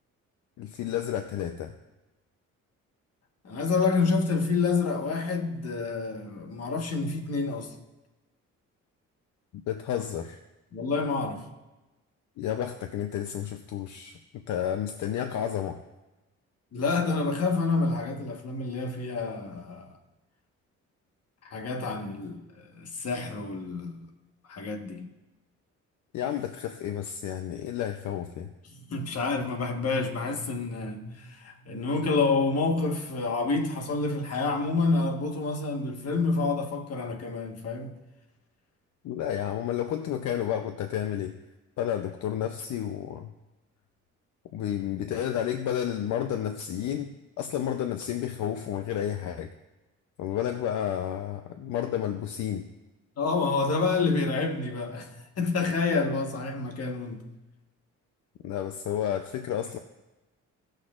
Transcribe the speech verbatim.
الفيل الازرق ثلاثة. انا عايز اقول لك انا شفت الفيل الازرق واحد، آه، معرفش ان في اتنين اصلا. بتهزر؟ والله ما اعرف. يا بختك ان انت لسه ما شفتوش، انت مستنياك عظمه. لا ده انا بخاف انا من الحاجات الافلام اللي هي فيها حاجات عن السحر والحاجات دي. يا عم بتخاف ايه بس؟ يعني ايه اللي هيخوف يعني؟ مش عارف، ما بحبهاش. بحس ان ان ممكن لو موقف عبيط حصل لي في الحياة عموما اربطه مثلا بالفيلم، فاقعد افكر انا كمان، فاهم؟ لا يا عم، أمال لو كنت مكانه بقى كنت هتعمل ايه؟ طالع دكتور نفسي و... وبيتعرض عليك بدل المرضى النفسيين. اصلا المرضى النفسيين بيخوفوا من غير اي حاجه، فما بالك بقى مرضى ملبوسين؟ اه، ما هو ده بقى اللي بيرعبني بقى. تخيل بقى صحيح مكانه انت. لا بس هو الفكره اصلا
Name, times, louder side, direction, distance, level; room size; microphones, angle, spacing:
voice 1, 0.6-1.7 9.7-10.4 12.4-15.8 26.1-28.5 39.0-41.4 41.8-43.3 44.5-49.5 50.2-52.7 58.4-59.8, left 10 dB, 75° left, 0.7 m, -31 dB
voice 2, 3.4-7.8 10.7-11.5 16.7-19.9 21.4-24.1 24.5-25.1 28.8-38.0 53.2-57.3, left 4 dB, 55° left, 1.4 m, -28 dB
18.0 x 6.5 x 2.5 m
cardioid pair, 90°, 30 cm